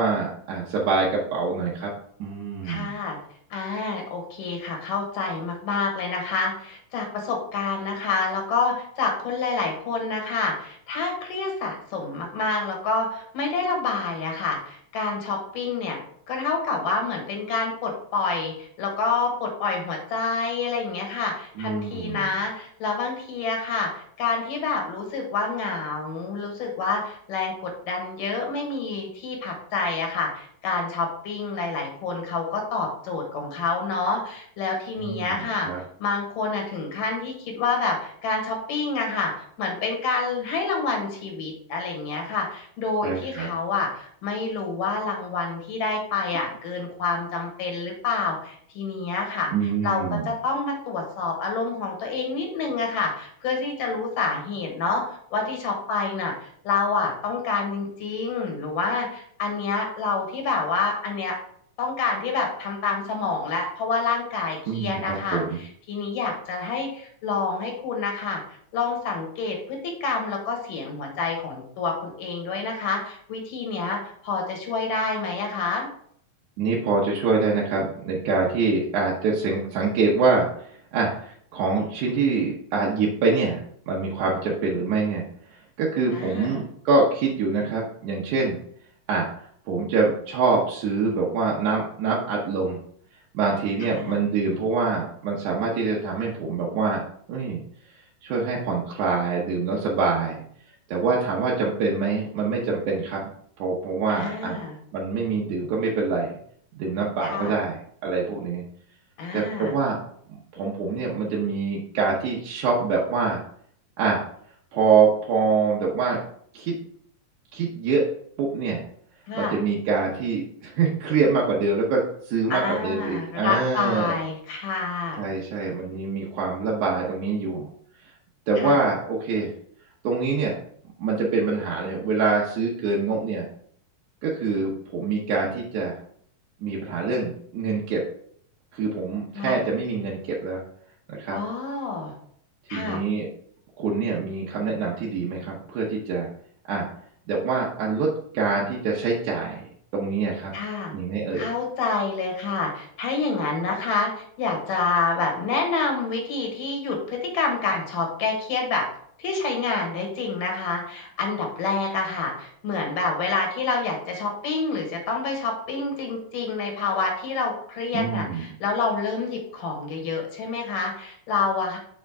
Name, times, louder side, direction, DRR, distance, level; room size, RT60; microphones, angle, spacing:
voice 1, 0.0-1.9 2.2-2.9 21.6-22.3 35.0-35.8 43.0-43.5 49.5-50.3 64.7-65.6 76.6-80.5 80.9-85.2 85.8-88.6 89.1-89.3 89.7-92.8 93.3-97.0 97.3-97.6 98.2-100.4 100.9-103.3 103.6-104.6 104.9-106.4 106.8-108.6 109.3-110.0 110.3-113.4 114.0-114.2 114.7-116.2 116.5-116.8 117.5-118.0 118.4-118.8 119.3-124.2 125.2-127.7 128.5-129.5 130.0-130.6 131.0-133.5 134.2-136.0 136.6-138.0 138.7-140.6 141.1-141.4 142.7-143.3 143.8-146.3 146.7-146.9 147.3-149.6 149.9-150.5 150.9-151.5 167.9-168.5, right 4 dB, 70° right, -4 dB, 2.2 m, -25 dB
voice 2, 2.6-3.2 3.5-16.0 16.3-35.7 36.0-49.5 49.8-61.4 61.8-68.4 68.7-75.9 86.1-86.6 93.8-94.2 104.1-104.8 107.2-107.5 109.2-109.7 119.3-119.6 122.5-125.3 128.6-128.8 139.3-139.6 141.3-142.1 142.7-143.0 150.5-150.9 151.3-158.9 159.2-171.8, left 4 dB, 75° left, 2 dB, 2.8 m, -28 dB
6.3 x 5.0 x 3.4 m, 0.63 s
omnidirectional pair, 3.9 m